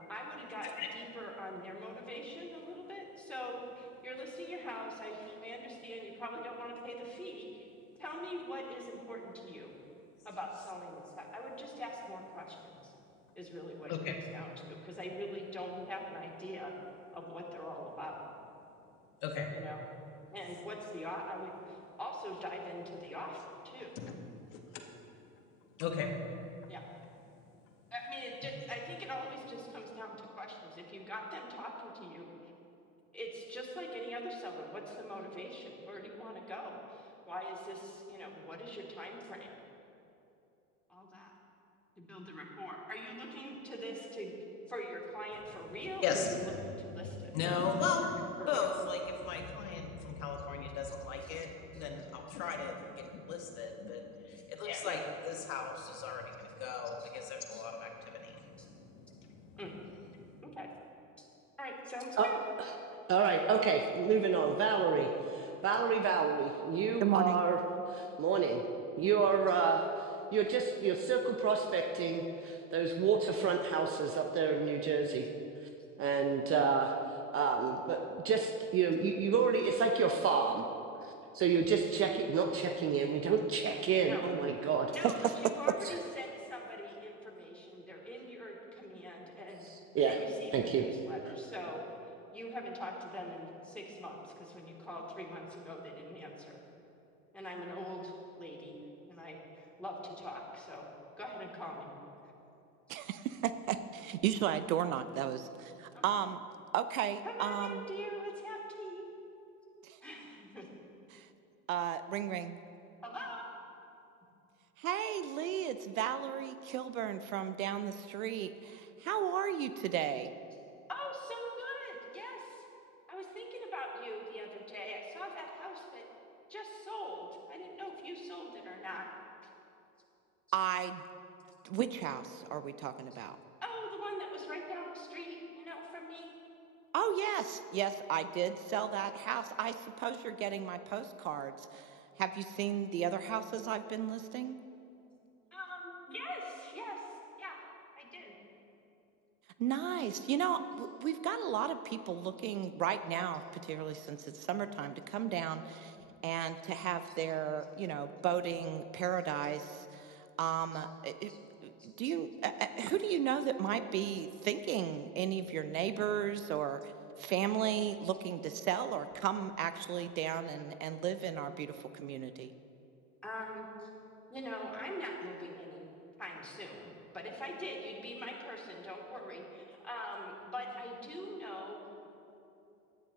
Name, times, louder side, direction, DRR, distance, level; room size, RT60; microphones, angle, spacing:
voice 1, 0.0-0.6 0.9-7.6 8.0-9.7 10.2-12.9 13.3-13.9 14.3-16.7 17.1-18.2 19.5-19.8 20.3-23.9 26.7-26.8 27.9-32.5 33.1-39.5 40.9-41.3 42.0-44.3 44.7-47.3 48.4-48.7 51.2-51.3 51.7-51.8 54.8-55.0 57.0-57.1 57.5-57.6 58.6-58.7 59.6-59.8 60.4-60.7 61.2-61.3 61.6-62.4 84.0-84.2 84.9-89.7 90.0-91.8 92.3-96.6 97.3-98.7 99.1-100.9 101.2-101.9 105.9-106.1 107.2-109.0 110.0-110.7 113.0-113.5 120.9-122.6 123.1-126.0 126.5-129.1 133.6-136.3 139.3-139.4 145.5-147.6 147.9-148.3 160.7-160.8 161.3-161.4 161.8-161.9 173.2-173.9 174.3-175.8 176.2-182.1, equal, 5° left, -3 dB, 3.2 m, -44 dB
voice 2, 19.2-19.6 24.0-24.1 24.5-24.8 25.8-26.1 46.0-48.1 48.5-59.6 60.1-60.4, left 6 dB, 55° left, 3 dB, 1.8 m, -38 dB
voice 3, 63.1-67.6 67.9-68.6 69.0-69.9 70.3-75.3 76.0-76.9 77.3-80.6 81.0-84.9 89.9-90.2 90.5-90.8, right 6 dB, 30° right, 5 dB, 0.8 m, -30 dB
voice 4, 67.0-67.4 102.9-106.4 106.7-107.8 109.8-110.0 111.1-111.3 111.7-112.6 114.8-120.3 130.5-131.0 131.6-133.4 136.9-144.6 149.6-156.0 156.2-161.3 161.6-166.9 167.2-172.5, right 10 dB, 65° right, 13 dB, 0.7 m, -35 dB
17.5 x 13.0 x 3.2 m, 2.7 s
hypercardioid pair, 80°, 44 cm